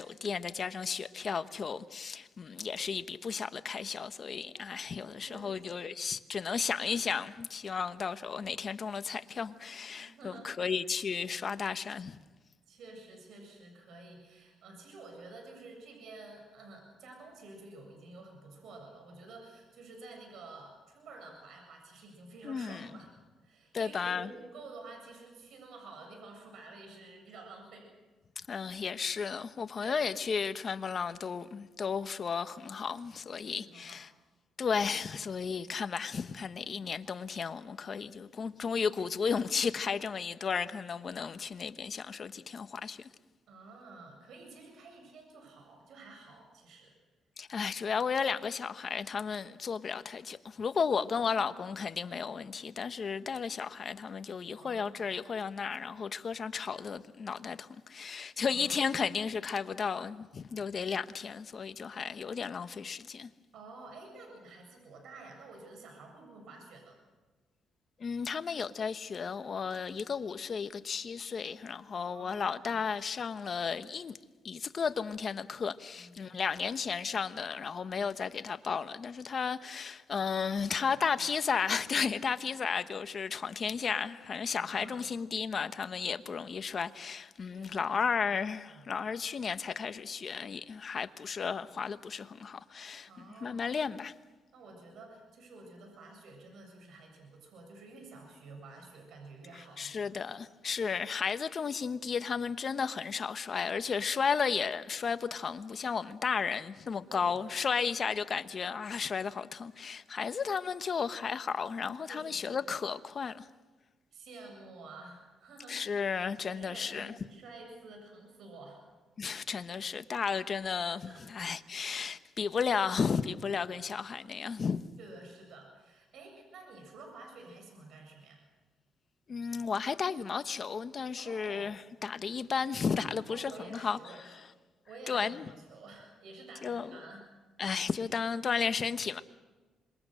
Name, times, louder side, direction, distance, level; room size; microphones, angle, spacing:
voice 1, 0.0-12.2 22.4-22.9 23.7-24.3 28.5-34.1 34.6-43.1 47.4-63.3 68.0-74.2 74.4-94.1 99.8-113.4 115.7-117.2 119.2-124.8 129.3-134.0 135.1-135.5 136.6-136.9 137.6-139.2, left 6 dB, 45° left, 1.2 m, -34 dB
voice 2, 5.3-5.8 10.0-10.5 12.7-23.1 23.4-27.9 29.8-30.0 33.5-34.0 43.5-46.9 51.2-51.6 54.6-55.0 58.4-59.1 63.5-67.0 71.9-72.8 75.9-76.4 80.4-81.0 84.5-85.0 87.5-88.3 88.7-88.8 93.1-93.6 94.5-100.1 107.1-107.4 112.1-112.6 114.1-115.8 116.4-118.8 121.1-121.2 125.0-128.4 131.2-131.7 133.3-134.4 134.9-137.2, right 3 dB, 75° right, 7.5 m, -51 dB
26.5 x 22.5 x 6.4 m
cardioid pair, 90°, 0 cm